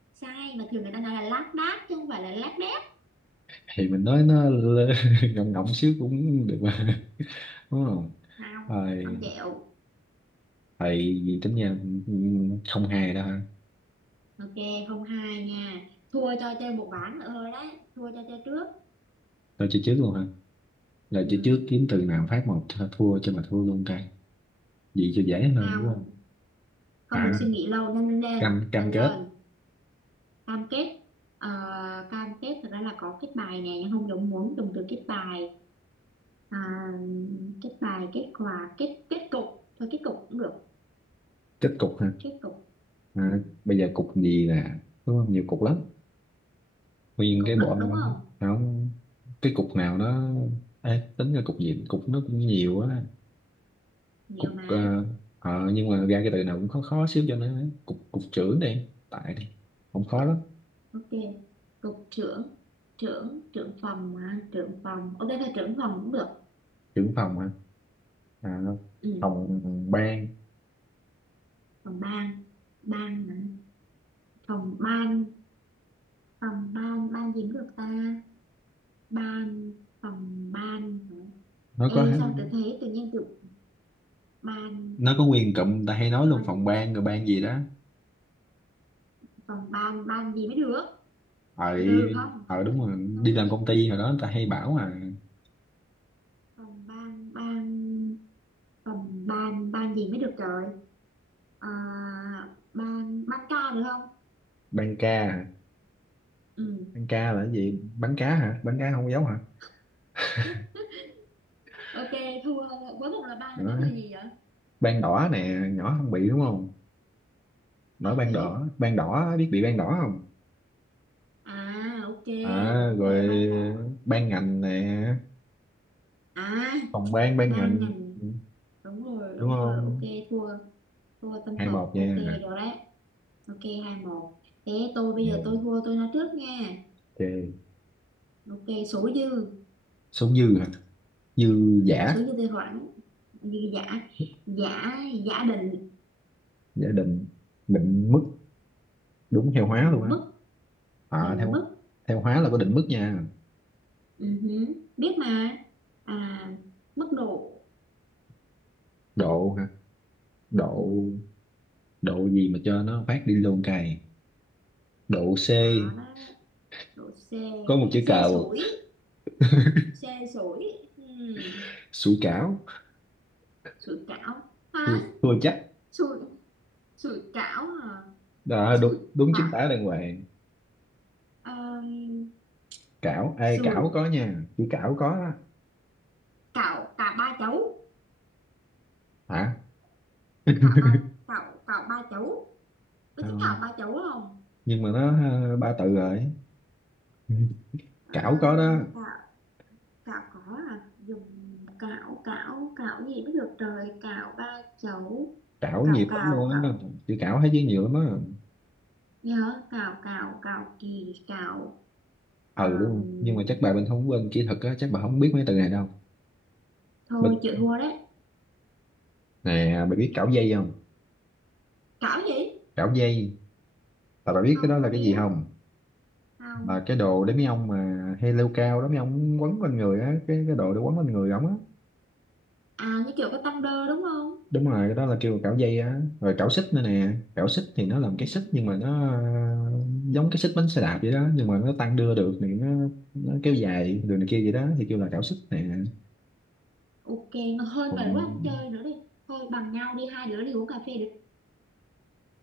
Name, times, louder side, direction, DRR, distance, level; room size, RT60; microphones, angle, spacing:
voice 1, 0.2-2.8 8.4-9.6 14.4-15.8 16.1-18.7 21.2-21.6 25.6-26.1 27.1-29.3 30.5-30.9 31.4-35.5 36.5-40.5 42.2-42.5 43.2-43.5 47.4-48.2 54.3-54.9 60.9-61.4 61.8-62.5 63.0-66.3 69.0-69.3 71.8-72.4 72.8-73.6 74.5-75.3 76.4-78.3 79.1-81.3 81.9-83.5 84.4-85.0 86.3-86.5 89.5-90.9 91.8-92.8 93.2-93.6 96.6-98.2 98.9-100.8 101.6-102.5 102.7-104.1 106.6-106.9 110.4-111.2 111.9-114.3 118.0-118.5 121.5-123.8 126.4-126.9 127.5-128.2 128.8-130.7 131.2-132.8 133.5-134.3 134.7-136.8 138.5-139.5 141.8-142.9 143.4-145.8 149.8-150.2 151.2-151.7 154.2-155.6 156.1-156.6 157.0-157.6 160.7-161.0 165.6-166.3 167.0-167.7 168.1-168.7 170.0-171.7 173.8-174.4 174.7-175.1 176.0-176.4 177.0-178.1 178.8-179.0 179.3-179.5 181.4-182.3 183.5-183.8 186.5-187.7 190.6-191.0 191.3-192.4 193.2-194.4 198.1-199.2 200.1-205.3 205.8-206.7 209.2-211.7 212.6-213.6 217.1-218.0 222.0-222.5 224.5-225.2 226.4-226.8 232.8-234.4 238.1-238.5 247.0-249.0 249.3-251.1, right 2 dB, 60° right, 5 dB, 3.8 m, -32 dB
voice 2, 3.5-8.4 8.7-9.3 10.8-13.5 19.6-20.3 21.1-24.1 24.9-26.0 27.1-27.4 28.4-29.1 41.6-42.1 43.1-45.9 47.2-48.1 48.4-48.9 49.4-53.1 54.4-55.2 55.4-58.8 59.1-59.5 59.9-60.5 67.0-67.5 68.4-68.8 69.2-70.3 81.8-82.5 85.0-87.7 91.6-95.2 104.7-105.5 106.9-109.4 110.1-110.6 111.7-112.1 113.6-113.9 114.8-116.7 118.0-120.2 122.4-125.2 126.9-127.9 128.2-128.4 129.4-130.1 131.6-132.4 135.2-135.5 137.2-137.6 140.1-140.8 141.4-142.2 146.8-147.3 147.7-148.3 149.3-150.1 151.1-151.6 152.1-153.3 159.2-159.7 160.5-161.2 162.0-164.0 165.1-166.3 166.7-166.8 167.7-168.7 169.4-169.9 171.4-172.8 173.6-173.7 174.9-175.6 178.5-180.2 183.0-185.4 189.3-189.6 190.5-191.0 193.2-193.6 194.7-196.4 197.3-197.8 198.1-198.9 205.6-208.4 212.6-215.9 217.2-217.3 219.4-220.7 222.8-223.4 224.3-225.5 226.6-231.6 234.5-245.9 247.9-248.6, equal, 5° left, 8 dB, 0.9 m, -24 dB
18.0 x 8.6 x 4.5 m, 0.42 s
head